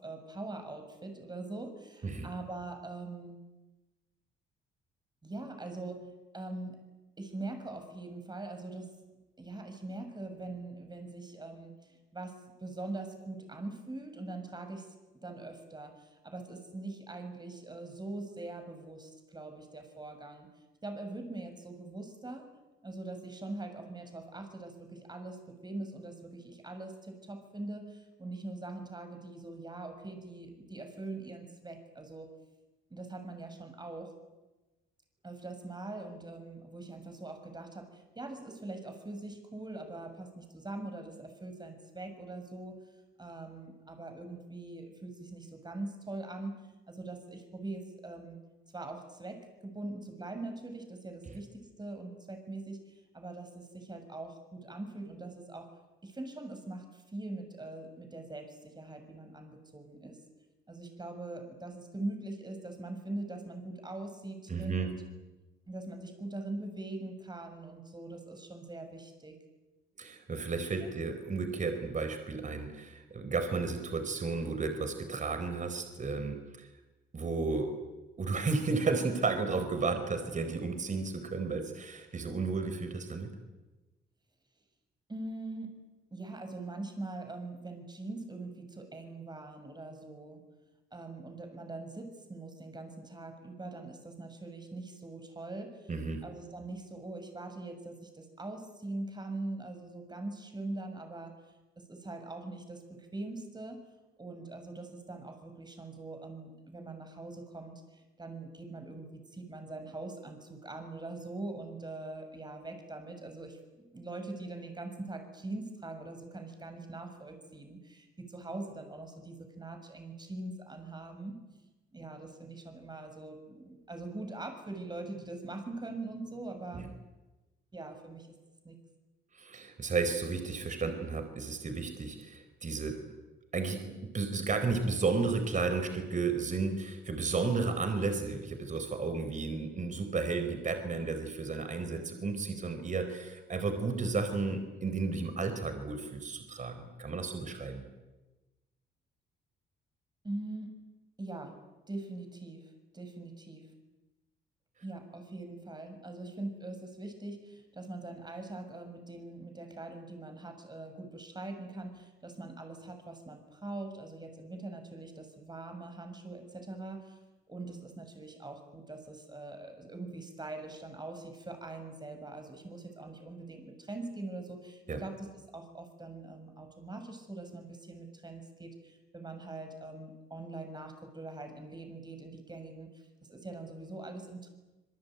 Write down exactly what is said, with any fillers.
äh, Power-Outfit oder so. Aber ähm, ja, also ähm, ich merke auf jeden Fall, also das, ja, ich merke, wenn, wenn sich ähm, was besonders gut anfühlt und dann trage ich es dann öfter. Aber es ist nicht eigentlich äh, so sehr bewusst, glaube ich, der Vorgang. Ich glaube, er wird mir jetzt so bewusster, also dass ich schon halt auch mehr darauf achte, dass wirklich alles bequem ist und dass wirklich ich alles tipptopp finde und nicht nur Sachen trage, die so, ja, okay, die, die erfüllen ihren Zweck. Also und das hat man ja schon auch öfters mal und ähm, wo ich einfach so auch gedacht habe, ja, das ist vielleicht auch für sich cool, aber passt nicht zusammen oder das erfüllt seinen Zweck oder so, ähm, aber irgendwie fühlt es sich nicht so ganz toll an. Also dass ich probiere es ähm, zwar auch zweckgebunden zu bleiben natürlich, das ist ja das Wichtigste und zweckmäßig, aber dass es sich halt auch gut anfühlt und dass es auch, ich finde schon, es macht viel mit, äh, mit der Selbstsicherheit, wie man angezogen ist. Also ich glaube, dass es gemütlich ist, dass man findet, dass man gut aussieht drin Mhm. und dass man sich gut darin bewegen kann und so, das ist schon sehr wichtig. Äh, Vielleicht fällt dir umgekehrt ein Beispiel ein. Gab es mal eine Situation, wo du etwas getragen hast, ähm, wo, wo du eigentlich den ganzen Tag nur darauf gewartet hast, dich endlich umziehen zu können, weil es dich so unwohl gefühlt hast damit? Mm, Ja, also manchmal, ähm, wenn Jeans irgendwie zu eng waren oder so ähm, und man dann sitzen muss den ganzen Tag über, dann ist das natürlich nicht so toll. Also es ist Mhm. dann nicht so, oh, ich warte jetzt, dass ich das ausziehen kann, also so ganz schlimm dann, aber es ist halt auch nicht das Bequemste. Und also das ist dann auch wirklich schon so, ähm, wenn man nach Hause kommt, dann geht man irgendwie, zieht man seinen Hausanzug an oder so und äh, ja, weg damit. Also ich Leute, die dann den ganzen Tag Jeans tragen oder so, kann ich gar nicht nachvollziehen, die zu Hause dann auch noch so diese knatschengen Jeans anhaben. Ja, das finde ich schon immer so, also Hut ab für die Leute, die das machen können und so, Ja. aber ja, für mich ist das nix. Das heißt, so wie ich dich verstanden habe, ist es dir wichtig, diese eigentlich bes gar nicht besondere Kleidungsstücke sind für besondere Anlässe. Ich habe jetzt so was vor Augen wie 'n 'n Superhelden wie Batman, der sich für seine Einsätze umzieht, sondern eher einfach gute Sachen, in denen du dich im Alltag wohlfühlst, zu tragen. Kann man das so beschreiben? Mhm. Ja, definitiv, definitiv. Ja, auf jeden Fall. Also ich finde, es ist wichtig, dass man seinen Alltag äh, mit dem, mit der Kleidung, die man hat, äh, gut bestreiten kann, dass man alles hat, was man braucht. Also jetzt im Winter natürlich das warme, Handschuhe et cetera. Und es ist natürlich auch gut, dass es äh, irgendwie stylisch dann aussieht für einen selber. Also ich muss jetzt auch nicht unbedingt mit Trends gehen oder so. Ich Ja. glaube, das ist auch oft dann ähm, automatisch so, dass man ein bisschen mit Trends geht, wenn man halt ähm, online nachguckt oder halt in Läden geht, in die gängigen. Das ist ja dann sowieso alles im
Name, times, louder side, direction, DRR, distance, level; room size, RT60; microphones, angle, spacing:
voice 1, 0.0-3.4 5.2-6.8 7.2-8.9 9.4-14.9 15.2-20.5 20.8-22.5 22.8-32.3 32.9-34.2 35.2-42.8 43.2-46.6 46.9-48.4 48.7-52.8 53.1-55.7 56.0-60.2 60.7-64.9 65.7-69.4 70.8-70.9 85.1-85.7 86.1-90.4 90.9-95.9 96.2-101.4 101.8-103.8 104.2-113.6 113.9-121.4 121.9-126.9 127.7-128.3 128.6-128.8 150.2-150.7 151.2-151.6 151.9-153.7 154.8-167.2 167.5-175.3 175.5-182.9 183.3-184.5, right 2 dB, 20° right, 7 dB, 7.0 m, -42 dB
voice 2, 64.5-64.9 70.0-76.7 77.1-77.7 78.2-83.3 95.9-96.2 129.3-133.0 133.5-147.9 174.9-175.0, right 4 dB, 40° right, 8 dB, 4.4 m, -33 dB
26.5 x 23.0 x 9.4 m, 1.1 s
cardioid pair, 90°, 20 cm